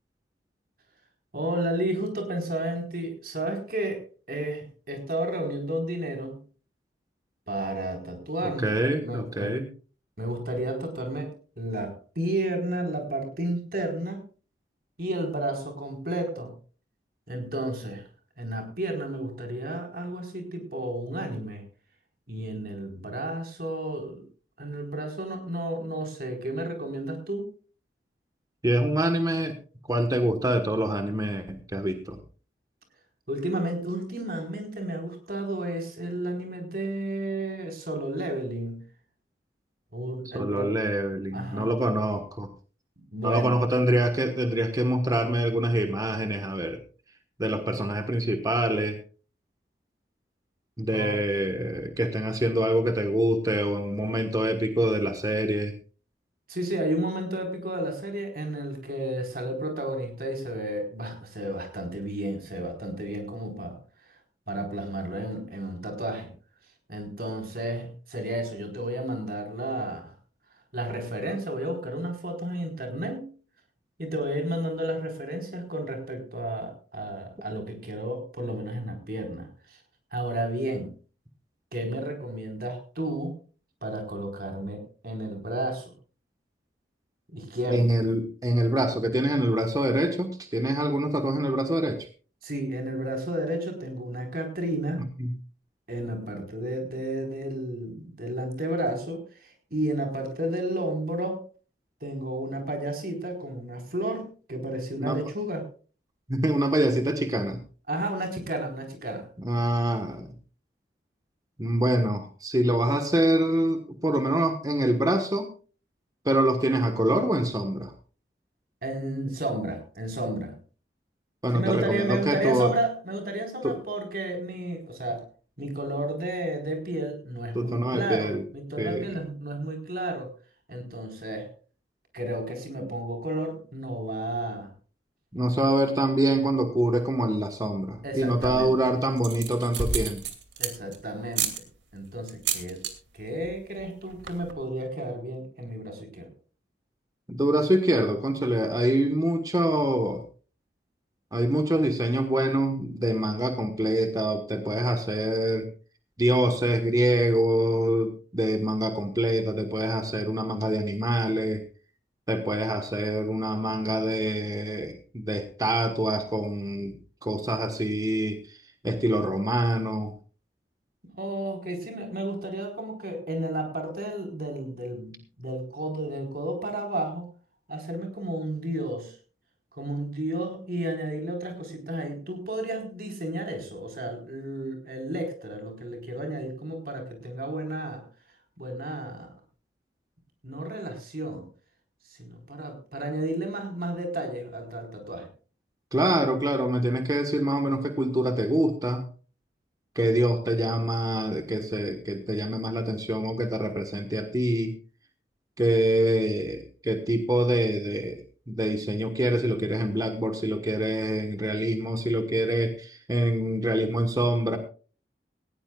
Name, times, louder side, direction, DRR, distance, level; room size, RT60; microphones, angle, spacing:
voice 1, 1.3-6.4 7.5-8.8 9.0-9.6 10.2-14.2 15.0-16.6 17.3-18.0 18.4-21.6 22.3-24.2 24.6-27.5 33.3-38.8 39.9-40.7 41.3-41.7 43.1-43.5 50.9-51.2 56.5-63.8 64.1-64.2 64.5-66.3 66.9-70.2 70.7-73.3 74.0-79.8 80.1-81.0 81.7-83.3 83.8-85.9 87.3-87.9 92.4-95.0 95.9-101.4 102.0-105.6 107.9-109.3 118.8-120.6 121.5-125.2 125.6-130.3 130.7-131.5 132.1-134.7 138.0-138.7 140.6-141.6 141.9-142.8 143.1-146.3 171.0-177.3 177.7-179.2 179.7-188.1 188.6-189.3 190.4-191.4 192.1-195.3, right 1 dB, 55° right, 4 dB, 4.3 m, -32 dB
voice 2, 8.4-9.7 28.6-29.5 29.9-32.2 40.3-42.5 43.2-46.8 47.4-49.0 50.8-55.7 87.7-92.1 95.2-95.3 105.0-105.2 106.3-107.6 109.4-110.3 111.6-115.5 116.2-117.9 121.4-122.7 123.6-123.8 127.5-128.4 128.8-129.2 135.3-140.2 147.3-150.2 151.3-155.7 156.2-161.6 162.3-168.6 168.8-170.1 195.9-199.1 199.9-204.7 205.6-208.2 208.5-214.6, right 1 dB, 20° right, 7 dB, 1.2 m, -25 dB
sound 1, 138.2-138.7 139.2-141.0 141.3-141.6 142.3-142.9 143.2-143.5 143.8-143.9 144.1-144.5, right 6 dB, 85° right, 2.5 m, -30 dB
18.5 x 16.5 x 2.4 m, 0.37 s
head